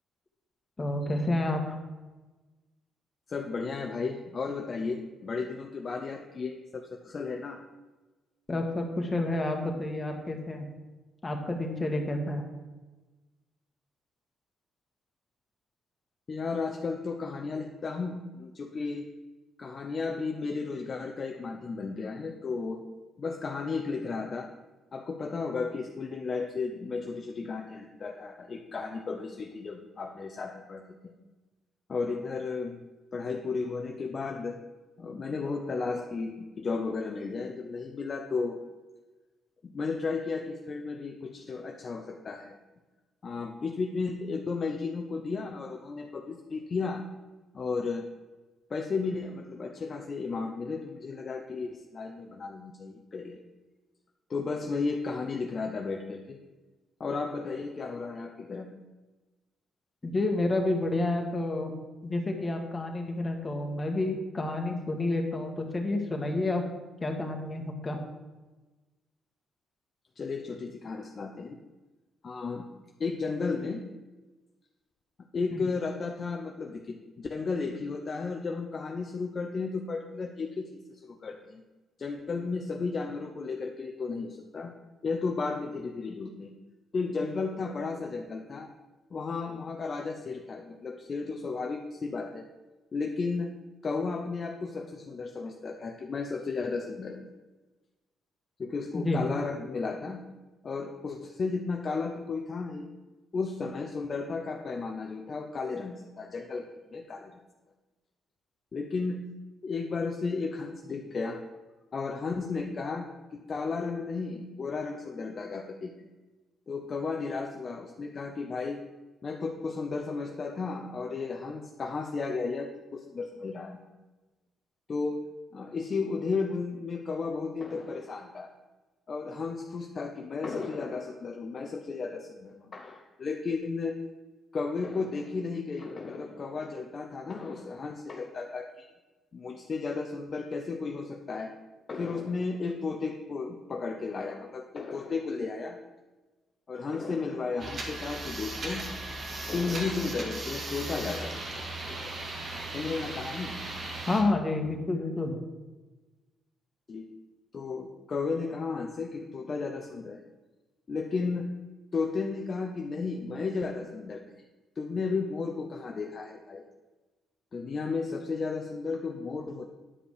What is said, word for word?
तो कैसे हैं आप? सब बढ़िया है भाई। और बताइए, बड़े दिनों के बाद याद किए, सब सकुशल है ना? सब सब कुशल है। आप बताइए, आप कैसे हैं? आपका दिनचर्या कैसा है? यार आजकल तो कहानियां लिखता हूँ, क्योंकि कहानियां भी मेरे रोजगार का एक माध्यम बन गया है। तो बस कहानी एक लिख रहा था। आपको पता होगा कि स्कूलिंग लाइफ से मैं छोटी छोटी कहानियां लिखता था। एक कहानी पब्लिश हुई थी जब आप मेरे साथ में पढ़ते थे। और इधर पढ़ाई पूरी होने के बाद अ, मैंने बहुत तलाश की कि जॉब वगैरह मिल जाए। जब नहीं मिला तो मैंने ट्राई किया कि इस फील्ड में भी कुछ अच्छा हो सकता है। बीच बीच में एक दो मैगजीनों को दिया और उन्होंने पब्लिश भी किया। और पैसे मिले, मतलब अच्छे खासे अमाउंट मिले, तो मुझे लगा कि इस लाइन में बना लेना चाहिए करियर। तो बस वही एक कहानी लिख रहा था बैठ करके। और आप बताइए, क्या हो रहा है आपकी तरफ? जी, मेरा भी बढ़िया है। तो जैसे कि आप कहानी लिख रहे हैं तो मैं भी कहानी सुन ही लेता हूँ। तो चलिए सुनाइए आप, क्या कहानी है आपका? चलिए एक छोटी सी कहानी सुनाते हैं। हाँ, एक जंगल में एक हम्म। रहता था। मतलब देखिए, जंगल एक ही होता है, और जब हम कहानी शुरू करते हैं तो पर्टिकुलर एक ही चीज से शुरू करते हैं। जंगल में सभी जानवरों को लेकर के तो नहीं हो सकता। यह तो बाद में धीरे धीरे जोड़ते हैं। तो एक जंगल था, बड़ा सा जंगल था। वहाँ वहाँ का राजा शेर था। मतलब शेर तो स्वाभाविक सी बात है, लेकिन कौवा अपने आप को सबसे सुंदर समझता था कि मैं सबसे ज्यादा सुंदर हूँ, क्योंकि उसको जी जी। काला रंग मिला था। और उससे जितना काला तो कोई था नहीं। उस समय सुंदरता का पैमाना जो था वो काले रंग से था, जंगल में काले रंग से था। लेकिन एक बार उसे एक हंस दिख गया, और हंस ने कहा कि काला रंग नहीं, गोरा रंग सुंदरता का प्रतीक है। तो कौवा निराश हुआ। उसने कहा कि भाई, मैं खुद को सुंदर समझता था, और ये हंस कहाँ से आ गया, यह खुद को सुंदर समझ रहा है। तो अ, इसी उधेड़ बुन में कौवा बहुत दिन तक परेशान था। और हंस खुश था कि मैं सबसे ज्यादा सुंदर हूँ, मैं सबसे ज्यादा सुंदर हूँ। लेकिन कौवे को देखी नहीं गई। मतलब कौवा जलता था ना, उस हंस से जलता था कि मुझसे ज्यादा सुंदर कैसे कोई हो सकता है। फिर उसने एक तोते को पकड़ के लाया, मतलब एक तोते को ले आया और हंस से मिलवाया। हंस से कहा कि देखो, तुम नहीं सुंदर हो, तुम तोता ज्यादा सुंदर हो। समझ रहे ना कहानी? हाँ हाँ जी, बिल्कुल बिल्कुल। जी। तो कौवे ने कहा हंस से कि तोता ज्यादा सुंदर है। लेकिन तोते ने कहा कि नहीं, मैं ज्यादा सुंदर नहीं। तुमने अभी मोर को कहाँ देखा है भाई? दुनिया में सबसे ज्यादा सुंदर तो मोर होता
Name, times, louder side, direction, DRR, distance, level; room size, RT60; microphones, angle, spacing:
voice 1, 0.8-1.8 8.5-10.7 11.2-12.4 60.0-61.7 62.0-66.6 67.0-68.0 75.5-75.6 98.9-99.2 154.1-155.3, left 2 dB, 25° left, 3 dB, 1.5 m, -29 dB
voice 2, 3.3-7.6 16.3-19.1 19.6-22.8 23.2-24.5 24.9-31.1 31.9-32.8 33.1-34.6 35.0-38.6 39.6-42.5 43.2-47.0 47.5-48.0 48.7-53.4 54.3-56.4 57.0-58.7 70.2-71.6 72.2-72.7 73.0-73.8 75.3-81.6 82.0-84.7 85.0-86.5 86.9-88.7 89.1-92.5 92.9-93.5 93.8-97.3 98.6-100.2 100.6-102.9 103.3-107.4 108.7-109.2 109.6-111.4 111.9-115.9 116.7-118.8 119.2-123.8 124.9-125.2 125.5-128.5 129.1-134.0 134.5-138.9 139.3-141.5 141.9-145.8 146.7-148.8 149.5-152.2 152.7-153.6 156.9-157.1 157.5-160.2 160.9-161.5 161.9-164.4 164.8-166.7 167.5-169.7, left 4 dB, 40° left, 3 dB, 0.6 m, -34 dB
sound 1, 147.6-154.2, right 2 dB, 50° right, 1.7 m, -37 dB
9.8 x 5.1 x 4.9 m, 1.2 s
cardioid pair, 90°, 0 cm